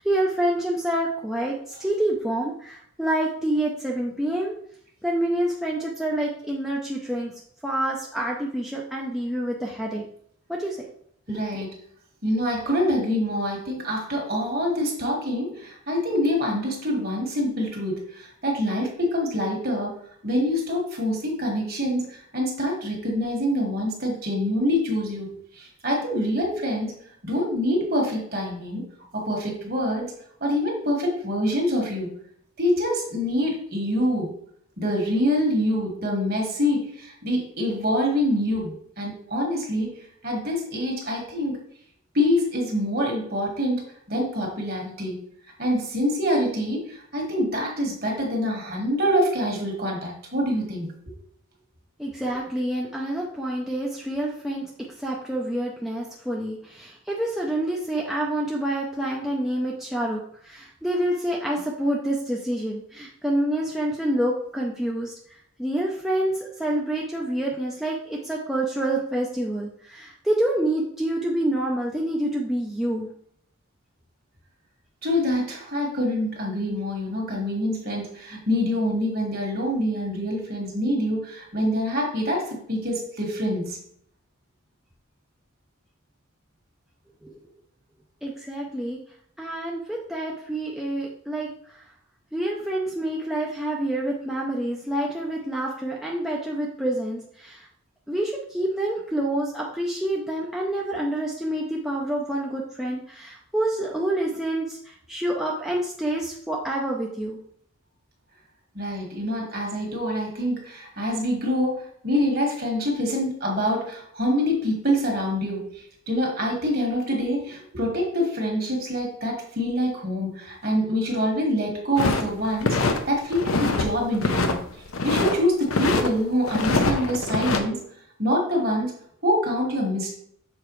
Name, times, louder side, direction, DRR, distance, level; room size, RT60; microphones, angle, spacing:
voice 1, 0.0-4.5 5.0-7.3 7.6-10.0 10.5-10.9 11.3-11.4 52.0-65.1 65.6-73.1 87.2-87.4 88.2-89.0 89.4-91.8 92.3-97.7 98.1-107.4, right 1 dB, ahead, -3 dB, 0.5 m, -27 dB
voice 2, 11.3-11.7 12.2-20.0 20.2-25.3 25.6-26.9 27.2-28.8 29.1-30.1 30.4-32.1 32.6-34.3 34.8-38.7 39.0-39.9 40.2-41.6 42.1-45.2 45.6-50.9 75.0-83.8 108.7-124.6 125.0-127.8 128.2-128.9 129.2-130.1, equal, 45° right, 0 dB, 1.7 m, -25 dB
sound 1, 122.0-123.0 123.3-123.9 124.1-125.4 125.7-126.1 126.5-127.6, left 3 dB, 75° left, 0.7 m, -23 dB
6.9 x 4.6 x 3.1 m, 0.67 s
head